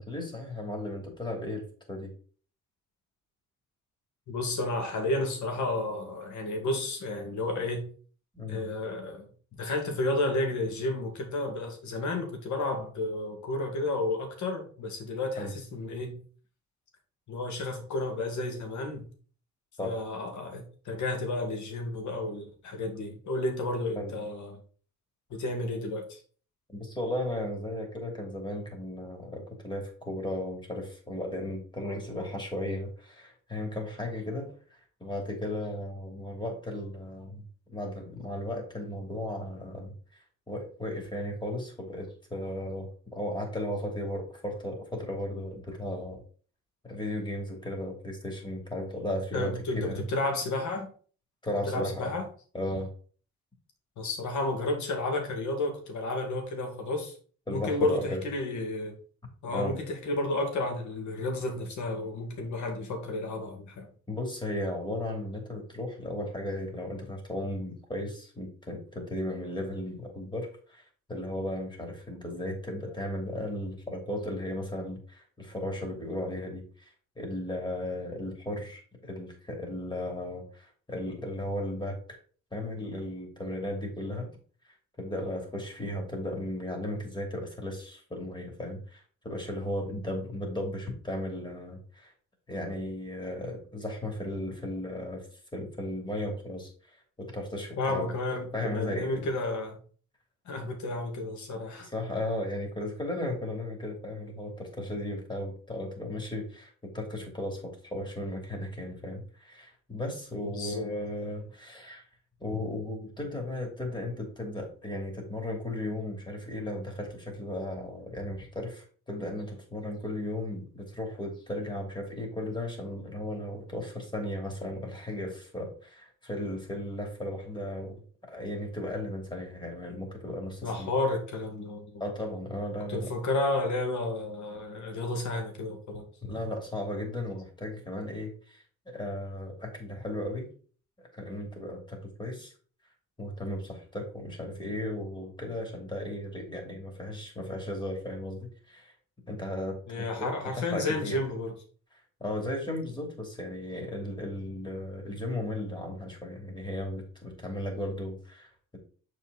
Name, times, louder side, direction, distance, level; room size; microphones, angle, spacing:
voice 1, 0.0-2.1 8.3-8.6 15.4-15.5 19.8-19.9 23.9-24.1 26.7-46.2 46.8-50.0 51.4-52.1 52.5-52.9 57.5-58.2 59.5-59.7 64.1-70.8 71.1-82.2 82.5-84.3 85.0-92.1 92.5-95.3 95.5-96.7 97.2-98.1 98.5-99.3 101.8-112.0 112.4-128.0 128.3-130.9 132.0-133.1 136.2-140.5 141.1-142.5 143.2-148.9 149.3-151.2 152.2-158.8, left 1 dB, 15° left, 2.9 m, -35 dB
voice 2, 4.3-7.8 8.5-9.3 9.6-16.2 17.3-19.1 19.8-24.6 25.3-26.2 49.3-50.9 51.7-52.3 54.0-57.2 57.5-59.0 59.4-63.9 97.8-99.8 100.5-101.9 110.5-110.9 130.6-132.0 132.9-136.1 149.9-151.5, left 2 dB, 70° left, 2.1 m, -32 dB
7.1 x 4.7 x 4.0 m
cardioid pair, 90°, 30 cm